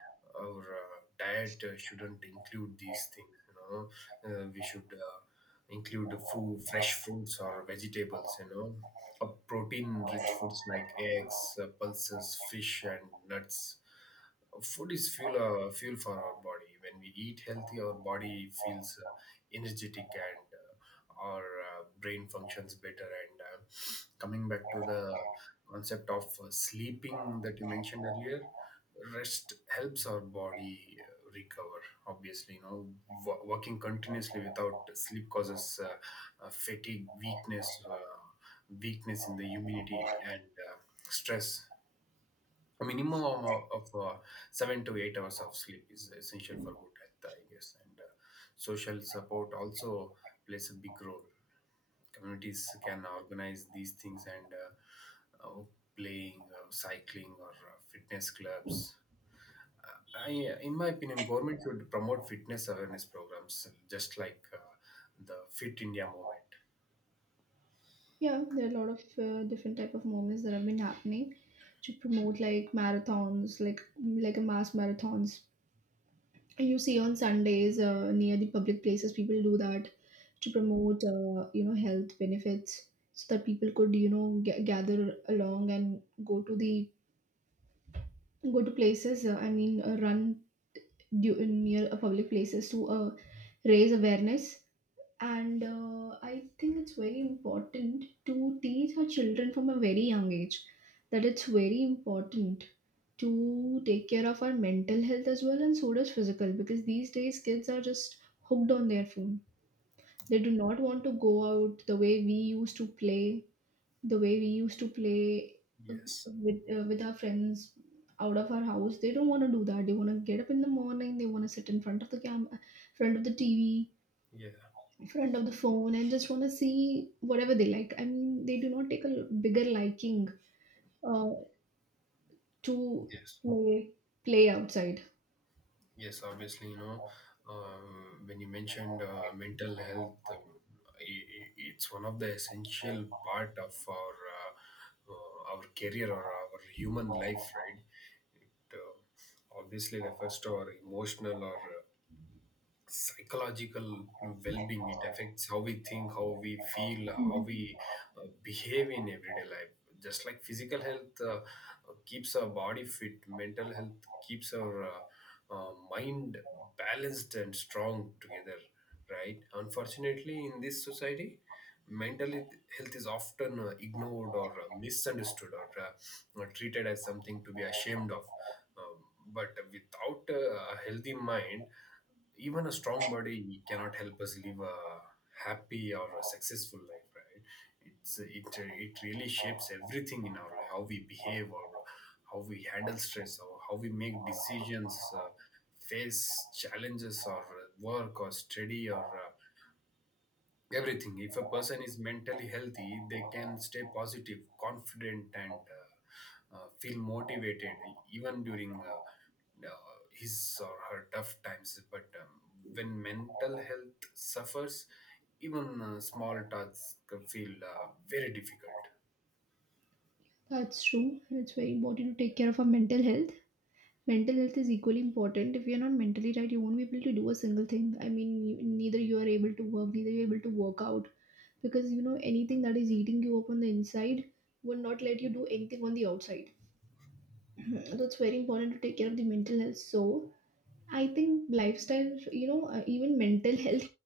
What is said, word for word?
our uh, diet uh, shouldn't include these things. You know, uh, we should uh, include fruit, fresh fruits or vegetables. You know, uh, protein-rich foods like eggs, uh, pulses, fish, and nuts. Food is fuel, uh, fuel for our body. When we eat healthy, our body feels uh, energetic and uh, our uh, brain functions better. And uh, coming back to the concept of uh, sleeping that you mentioned earlier, rest helps our body uh, recover. Obviously, you know, wo- working continuously without sleep causes uh, uh, fatigue, weakness, uh, weakness in the immunity, and uh, stress. A minimum of, of uh, seven to eight hours of sleep is essential for good health, I guess. And uh, social support also plays a big role. Communities can organize these things and uh, uh, playing, uh, cycling, or uh, fitness clubs. I, in my opinion, government should promote fitness awareness programs, just like uh, the Fit India movement. Yeah, there are a lot of uh, different type of movements that have been happening to promote like marathons, like like a mass marathons. You see on Sundays uh, near the public places, people do that to promote uh, you know health benefits, so that people could you know g- gather along and go to the go to places. Uh, I mean, uh, run du- near uh, public places to uh, raise awareness. And uh, I think it's very important to teach our children from a very young age that it's very important to take care of our mental health as well, and so does physical, because these days kids are just hooked on their phone. They do not want to go out the way we used to play, the way we used to play uh, Yes. with uh, with our friends out of our house. They don't want to do that. They want to get up in the morning, they want to sit in front of the cam front of the TV, Yeah. front of the phone, and just want to see whatever they like. I mean, they do not take a bigger liking uh, to Yes. play play outside. Yes, obviously, you know, um, when you mentioned uh, mental health, um, i- i- it's one of the essential part of our uh, uh, our career or our human life, right? It uh, obviously refers to our emotional or uh, psychological well-being. It affects how we think, how we feel, how we uh, behave in everyday life. Just like physical health uh, uh, keeps our body fit, mental health keeps our uh, uh, mind balanced and strong together, right? Unfortunately, in this society, mental health is often uh, ignored or uh, misunderstood or uh, uh, treated as something to be ashamed of. Um, but without uh, a healthy mind, even a strong body cannot help us live a happy or a successful life, right? It's it, it really shapes everything in our life, how we behave or how we handle stress or how we make decisions, uh, face challenges or uh, work or study or uh, everything. If a person is mentally healthy, they can stay positive, confident, and uh, uh, feel motivated even during uh, uh, his or her tough times. But um, when mental health suffers, even uh, small tasks can feel uh, very difficult. That's true. It's very important to take care of our mental health. Mental health is equally important. If you're not mentally right, you won't be able to do a single thing. I mean, you, neither you are able to work, neither you're able to work out, because you know anything that is eating you up on the inside will not let you do anything on the outside. So it's very important to take care of the mental health. So I think lifestyle, you know, uh, even mental health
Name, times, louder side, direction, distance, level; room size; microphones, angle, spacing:
voice 1, 0.0-41.7 42.8-51.3 52.1-55.7 56.0-59.0 59.3-66.4 67.8-68.1 71.6-71.7 110.2-110.3 115.8-116.3 124.3-124.7 133.0-133.4 136.0-148.4 148.7-151.8 152.9-168.7 169.1-182.0 182.4-195.5 195.8-199.3 199.6-199.7 200.7-209.2 209.6-218.9 237.0-237.6 240.7-240.9, equal, ahead, 1.5 m, -42 dB
voice 2, 6.1-6.9 7.4-7.6 8.1-8.4 9.0-9.1 10.0-11.5 12.1-12.5 12.8-12.9 15.2-15.4 16.2-16.4 17.6-17.8 18.6-19.2 20.0-20.3 22.4-22.5 24.6-25.4 27.1-28.3 28.5-28.7 30.5-30.7 33.1-33.3 34.1-34.8 37.2-38.0 39.2-40.2 43.4-43.5 45.4-45.5 46.5-46.8 49.3-49.5 50.9-51.0 52.8-53.0 54.2-54.3 58.7-58.8 66.0-66.4 68.2-75.4 76.6-82.8 83.1-86.9 87.9-88.1 88.4-90.4 90.7-90.8 91.1-94.6 95.0-102.7 103.2-109.4 110.0-113.4 114.0-115.5 115.9-117.7 118.2-123.9 124.7-130.4 131.0-131.5 132.6-133.1 133.4-133.9 134.2-135.1 137.0-137.1 138.8-139.3 139.8-140.4 142.8-143.3 146.1-146.4 147.1-147.7 150.0-150.3 151.3-151.7 154.2-155.3 155.9-157.5 157.7-158.0 159.0-159.4 163.6-163.8 164.1-164.2 164.6-164.7 166.5-166.7 168.3-168.4 172.3-172.4 173.9-174.5 175.2-175.3 177.5-178.0 178.3-178.5 183.0-183.1 183.7-183.9 184.8-184.9 186.1-186.3 188.5-188.6 189.0-189.9 190.2-190.7 191.2-191.4 191.7-191.8 192.8-193.0 194.1-195.3 197.2-197.4 198.9-199.2 201.4-201.7 202.3-202.4 202.8-203.6 203.8-203.9 205.5-205.6 207.2-207.4 207.7-207.9 208.7-209.1 210.6-210.7 212.6-212.8 213.3-213.6 216.1-216.4 217.7-217.9 218.7-218.9 220.5-223.4 223.8-234.3 234.6-236.5 237.6-240.3 240.9-243.9, right 2 dB, 35° right, 0.5 m, -33 dB
13.5 x 4.7 x 3.1 m
head